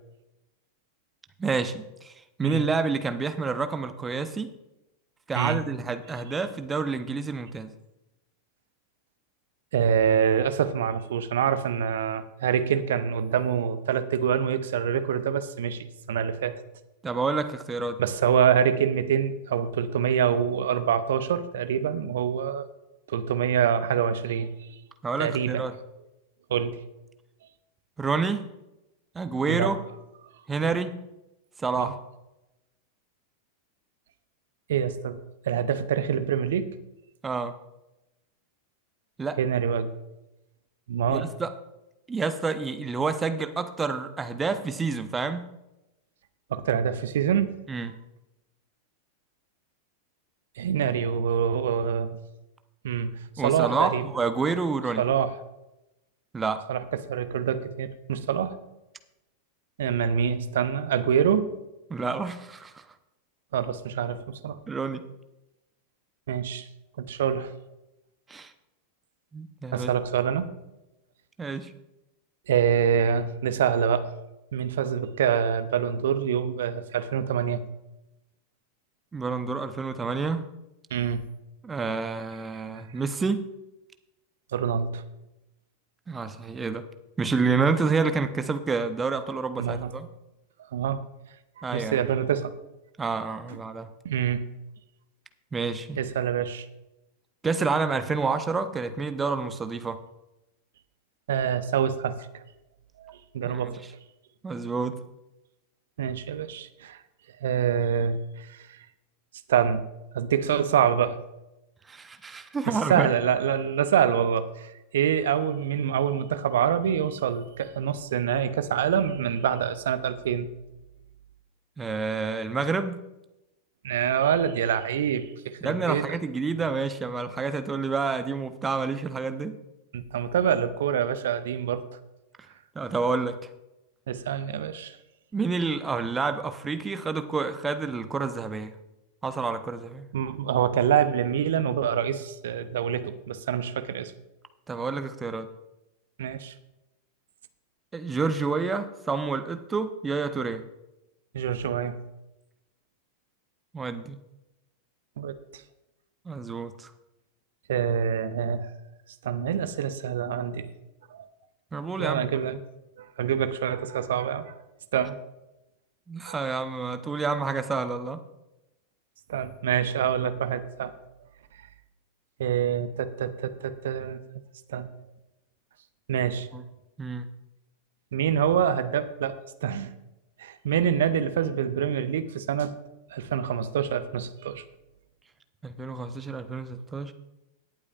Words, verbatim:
ماشي. مين اللاعب اللي كان بيحمل الرقم القياسي في عدد مم. الأهداف في الدوري الإنجليزي الممتاز؟ آه، للأسف ما أعرفوش. أنا أعرف إن آه، هاري كين كان قدامه تلات أجوان ويكسر الريكورد ده، بس مشي السنة اللي فاتت. طب أقول لك اختيارات. بس هو هاري كين ميتين أو تلتمية وأربعتاشر تقريبا، وهو تلتمية حاجة وعشرين هقول لك تقريبا يعني. اختيارات. قول لي. روني، أجويرو، لا. هنري، صلاح. إيه يا اسطى؟ الهداف التاريخي للبريمير ليج؟ اه. لا. هنري واجب. يا ما اسطى، يا اسطى ي- اللي هو سجل أكتر أهداف في سيزون، فاهم؟ أكتر هداف في سيزون. امم هنري و... و... مم. صلاح وصلاح تقريبا. وأجويرو وروني. صلاح. لا. صلاح كسر ريكوردات كتير، مش صلاح. أمال مين؟ استنى، أجويرو. لا. خلاص مش عارف بصراحة. روني. ماشي، كنت شاطر. يا باشا. هسألك سؤال أنا. ماشي. آه دي سهلة بقى. مين فاز بالبالون دور يوم آه، في ألفين وثمانية؟ بالون دور ألفين وثمانية. امم آه... ميسي. رونالدو. اه صحيح، ايه ده؟ مش اليونايتد هي اللي كانت كسبت دوري ابطال اوروبا ساعتها، ما صح؟ اه ايوه ميسي ايوه. ألفين وتسعة. اه اه بعدها. امم ماشي. اسأل يا باشا. كأس العالم ألفين وعشرة كانت مين الدولة المستضيفة؟ آه ساوث أفريقيا. جنوب ماشي. أفريقيا. مظبوط. ماشي يا باشا. آه استنى، هديك سؤال صعب بقى. بس سهلة، لا لا لا، سهل والله. ايه اول مين اول منتخب عربي يوصل ك- نص نهائي كاس عالم من بعد سنة ألفين؟ آه المغرب. يا ولد يا لعيب، يا يخرب ابني انا الحاجات بيتك. الجديدة ماشي، اما الحاجات هتقول لي بقى قديم وبتاع، ماليش في الحاجات دي. انت متابع للكورة يا باشا، قديم برضه. لا، طب اقول لك. اسألني يا باشا. مين ال- أو اللاعب افريقي خد الكو... خد الكرة الذهبية، حصل على الكرة الذهبية؟ م- هو كان لاعب لميلان وبقى رئيس دولته، بس انا مش فاكر اسمه. طب اقول لك اختيارات. ماشي. جورج ويا، صامويل ايتو، يايا توريه. جورج وايو. ودي. ودي. مظبوط. آه، استنى، ايه الأسئلة السهلة عندي دي؟ انا بقول يا لا، انا عم. هجيب لك هجيب لك شوية أسئلة صعبة يا عم. استنى. لا يا عم، تقول يا عم حاجة سهلة والله. استنى ماشي، هقول لك واحد سهل. إيه، تا- تا- تا- تا- تا- استنى. ماشي. مم. مين هو هداف لا استنى. مين النادي اللي فاز بالبريمير ليج في سنة ألفين وخمستاشر ألفين وستاشر؟ ألفين وخمستاشر ألفين وستاشر.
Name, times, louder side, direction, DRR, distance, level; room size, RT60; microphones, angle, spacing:
voice 1, 1.4-2.1 2.4-4.6 5.3-7.7 17.0-18.0 25.0-25.7 28.0-28.5 29.1-29.8 30.5-31.0 31.6-32.0 37.2-37.5 39.2-39.4 41.1-41.5 42.1-45.4 47.7-48.0 53.4-55.0 56.3-56.6 61.9-62.8 64.7-65.0 68.3-68.5 69.3-69.9 71.4-71.7 79.1-80.5 81.6-83.5 86.1-86.9 87.2-90.1 91.6-92.1 93.0-93.9 95.5-96.0 97.4-100.0 103.4-103.8 104.4-105.0 111.9-113.1 121.8-123.0 125.6-129.6 132.7-133.5 135.3-138.7 139.2-140.1 144.7-145.5 147.9-150.7 153.7-154.2 156.2-156.9 161.7-162.3 166.1-168.2 176.5-176.6 177.0-177.3 185.6-187.1, right 4 dB, 15° right, 10 dB, 0.8 m, -29 dB
voice 2, 9.7-16.6 18.0-22.7 23.1-24.5 25.2-25.6 26.5-26.8 29.5-29.7 30.6-30.7 31.8-31.9 34.7-35.2 35.5-36.7 39.4-39.9 40.9-41.3 46.5-47.5 50.6-52.1 52.8-54.0 55.0-55.3 56.7-58.6 59.8-61.5 63.5-64.6 66.3-66.7 67.0-67.5 69.7-70.5 72.5-74.1 74.5-77.7 80.9-81.3 84.5-85.0 89.6-89.9 90.7-91.0 91.6-92.5 94.0-94.5 96.0-96.7 101.3-102.4 103.0-103.7 106.0-107.0 107.4-108.6 109.5-109.8 110.1-111.2 112.7-120.5 123.8-126.0 129.9-131.8 134.1-135.0 140.1-144.1 146.2-146.5 151.3-152.0 155.2-155.6 157.7-158.7 159.2-160.6 161.1-161.3 162.0-162.6 163.0-164.5 164.9-165.2 166.3-166.4 169.3-170.9 172.4-174.2 174.7-174.9 176.1-176.5 178.1-179.9 180.4-182.7 183.1-184.6, right 8 dB, 60° right, 12 dB, 0.7 m, -26 dB
17.5 x 8.5 x 2.5 m, 0.95 s
figure-of-eight pair, 90°, 0 cm